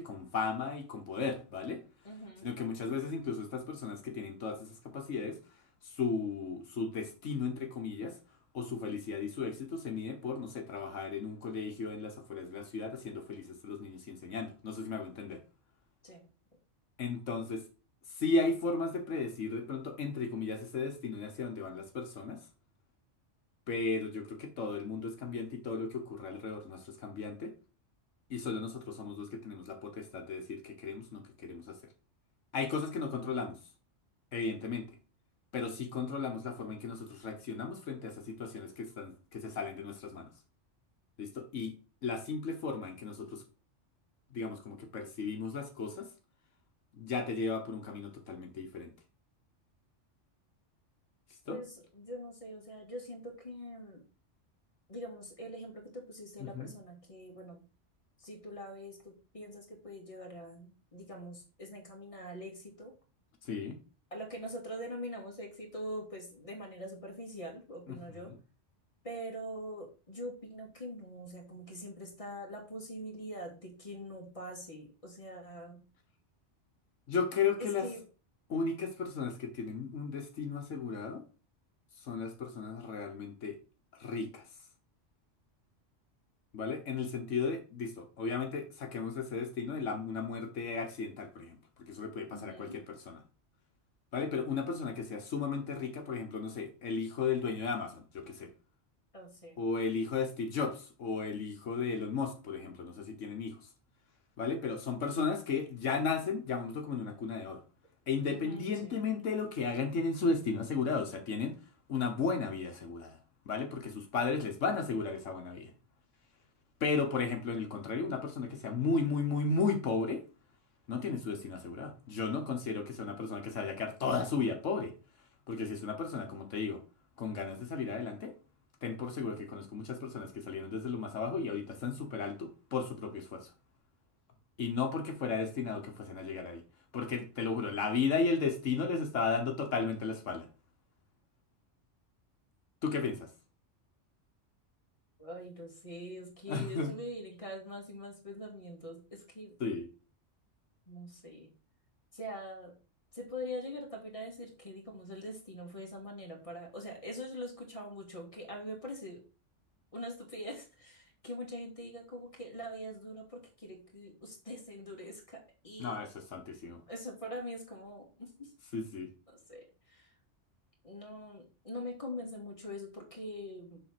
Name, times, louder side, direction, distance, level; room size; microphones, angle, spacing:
voice 1, 0.0-1.8 2.4-5.4 5.8-8.2 8.5-15.4 17.0-17.6 18.1-22.4 23.7-27.5 28.3-31.8 32.5-33.6 34.3-34.9 35.5-40.3 41.2-41.7 42.0-43.4 44.3-46.1 46.9-48.9 51.5-51.6 56.4-56.7 63.4-63.8 67.9-68.0 68.3-68.4 77.1-77.9 78.5-81.2 82.0-83.6 84.0-84.5 86.5-93.2 94.1-98.5 99.6-103.7 104.4-107.6 108.1-111.6 111.9-113.2 113.5-115.7 116.8-120.2 120.9-124.9 125.5-126.8 127.2-128.3 128.8-133.5 134.6-136.6 136.9-140.5 142.8-143.3 146.5-147.0 149.6-149.9 165.8-166.8 168.7-169.1, left 4 dB, 80° left, 1.4 m, -35 dB
voice 2, 2.0-2.5 16.0-16.3 51.5-54.0 54.9-57.6 58.2-62.9 64.1-68.3 69.0-75.8 77.8-78.0 92.3-92.8 99.1-99.6 108.3-109.0 145.2-149.8 150.9-151.5 152.1-152.7 153.1-159.2 159.9-166.0 166.9-168.5 169.3-170.1 170.8-173.8, equal, 25° left, 2.3 m, -43 dB
6.8 x 3.9 x 5.9 m
omnidirectional pair, 1.3 m